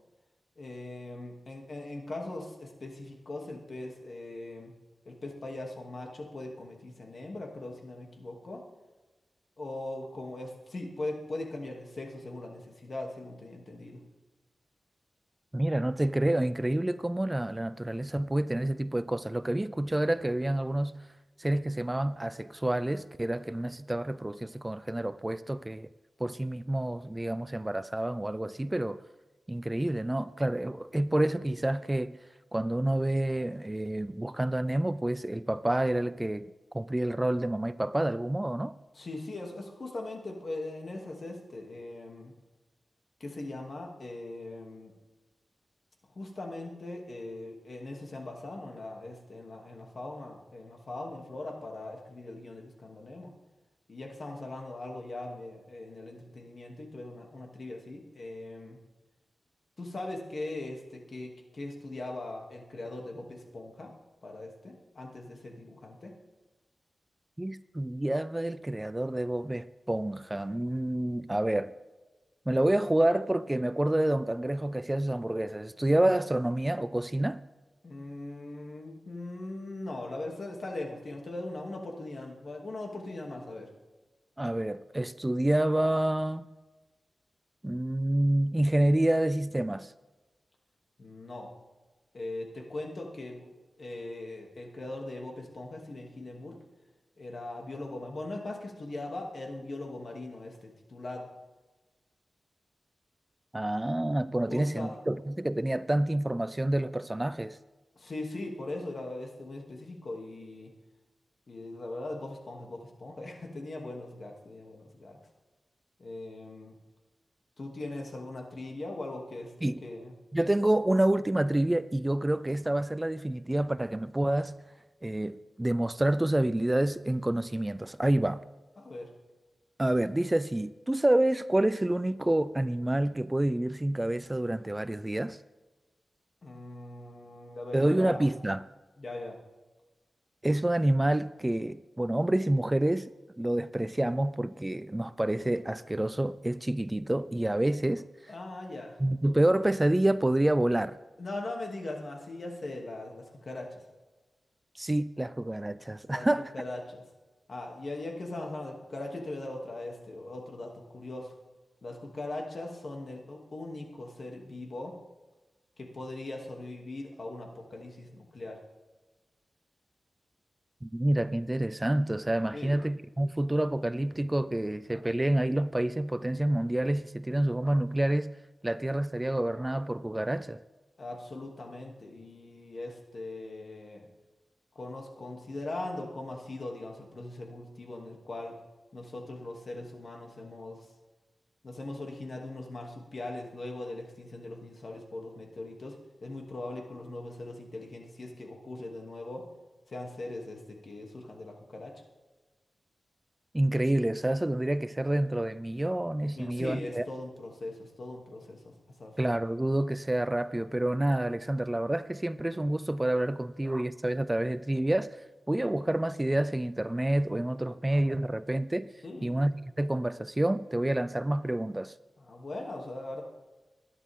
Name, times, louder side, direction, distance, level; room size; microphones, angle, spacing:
voice 1, 0.6-4.7 5.1-8.6 9.6-14.0 38.9-42.3 43.2-44.9 46.1-53.3 53.9-58.8 59.8-63.9 64.2-66.1 77.8-83.7 91.0-91.5 92.1-93.5 93.8-96.6 97.2-101.3 104.5-105.0 108.0-110.7 111.5-115.2 116.0-116.8 117.6-120.1 128.8-129.1 136.4-138.3 139.0-139.4 148.3-149.0 151.2-153.8 156.1-156.3 156.5-157.0 157.5-161.3 161.8-165.0 165.8-168.6 172.5-172.7 181.0-184.1 184.7-188.5 188.9-190.9 191.6-199.5 199.9-201.9 206.4-208.7 209.0-209.1 219.0-219.4 222.2-223.2, left 2 dB, 60° left, 2.7 m, -40 dB
voice 2, 15.5-21.0 21.4-25.9 26.2-29.0 29.5-32.2 32.5-36.5 36.7-38.7 67.4-71.7 72.5-77.4 84.4-86.5 87.6-89.9 103.5-107.6 119.6-119.8 120.3-124.6 125.0-128.4 129.8-135.4 137.7-138.7 140.4-148.3 149.0-151.0 154.7-156.5 170.8-178.3 178.6-180.6 203.5-207.1 209.2-218.9 219.2-221.9, right 1 dB, 15° right, 0.4 m, -28 dB
21.0 x 10.5 x 3.7 m
wide cardioid pair, 70°, 0 cm